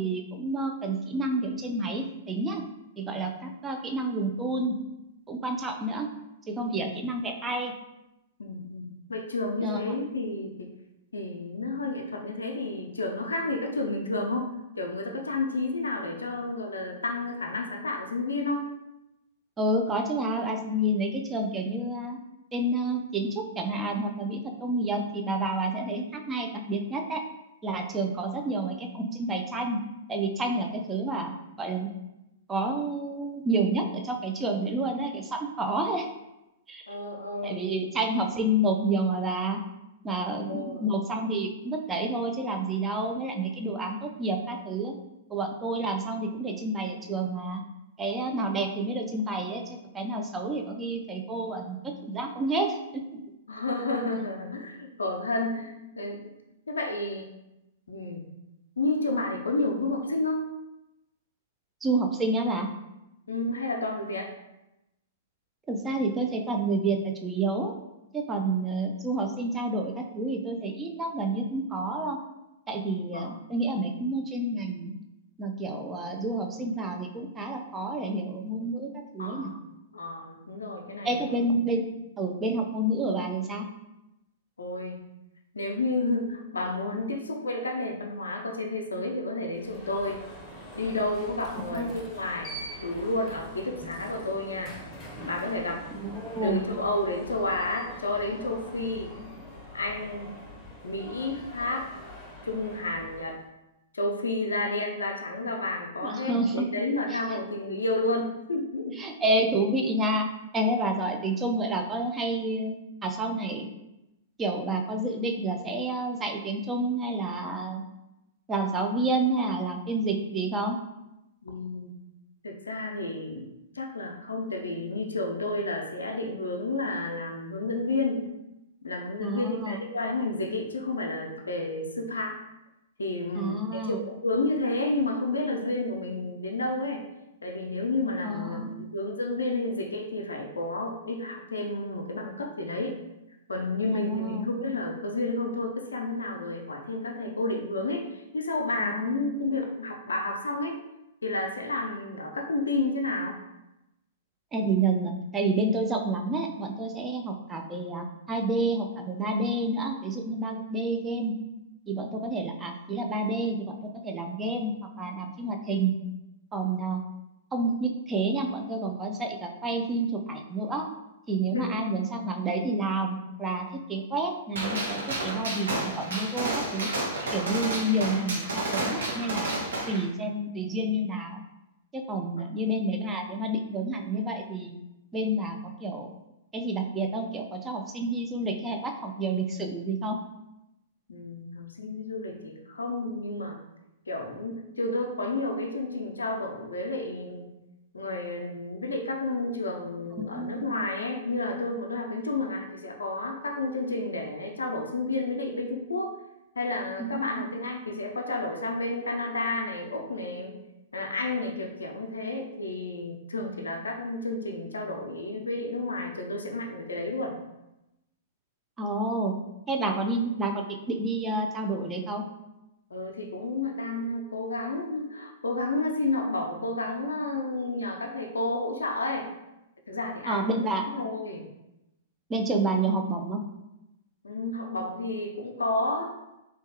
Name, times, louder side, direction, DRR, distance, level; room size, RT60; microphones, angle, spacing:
voice 1, 0.0-2.6 3.0-4.7 5.3-6.1 6.5-7.7 9.6-9.9 19.6-22.2 22.5-27.2 27.6-29.8 30.1-31.9 32.5-36.1 36.7-36.9 37.4-39.6 40.0-45.0 45.3-47.6 48.0-53.2 61.8-62.7 65.7-67.7 68.1-72.2 72.7-74.9 75.4-79.5 81.0-81.8 82.2-83.7 91.7-91.9 95.9-96.6 106.0-106.7 107.1-107.2 109.0-110.3 110.5-112.8 113.0-113.7 114.4-117.8 118.5-120.8 129.2-129.8 133.3-134.0 138.2-138.9 143.9-144.5 148.8-149.3 154.5-161.4 161.9-165.9 166.5-167.0 167.5-170.9 171.3-179.5 179.8-181.4 181.9-184.8 185.1-186.1 186.5-190.2 200.2-200.7 207.0-207.6 218.8-219.3 219.7-222.2 230.3-230.8 232.3-233.4, right 2 dB, 15° right, 3 dB, 0.3 m, -29 dB
voice 2, 8.4-10.7 11.1-18.7 36.9-37.6 40.5-40.9 53.5-56.3 56.7-57.3 57.9-58.3 58.8-60.5 63.3-64.3 73.1-73.4 79.2-79.6 79.9-81.4 84.6-85.1 85.5-90.3 90.7-94.8 95.3-95.8 96.4-99.1 99.7-100.4 100.8-101.9 102.4-103.4 103.9-109.1 121.4-121.9 122.4-123.5 123.7-128.3 128.8-132.4 133.0-137.1 137.4-143.0 143.5-150.8 151.2-153.4 171.5-171.8 182.4-182.6 191.1-193.6 194.1-197.5 197.9-206.2 206.6-210.6 210.9-217.4 222.9-229.4 229.9-230.6 230.9-231.5 234.2-236.1, left 2 dB, 75° left, 3 dB, 0.4 m, -31 dB
Alarm, 89.5-103.5, equal, 20° left, 0.6 m, -44 dB
Gunshot gunfire, 174.6-180.0, right 2 dB, 65° right, 0.6 m, -31 dB
3.1 x 2.2 x 2.7 m, 0.91 s
figure-of-eight pair, 105°, 0 cm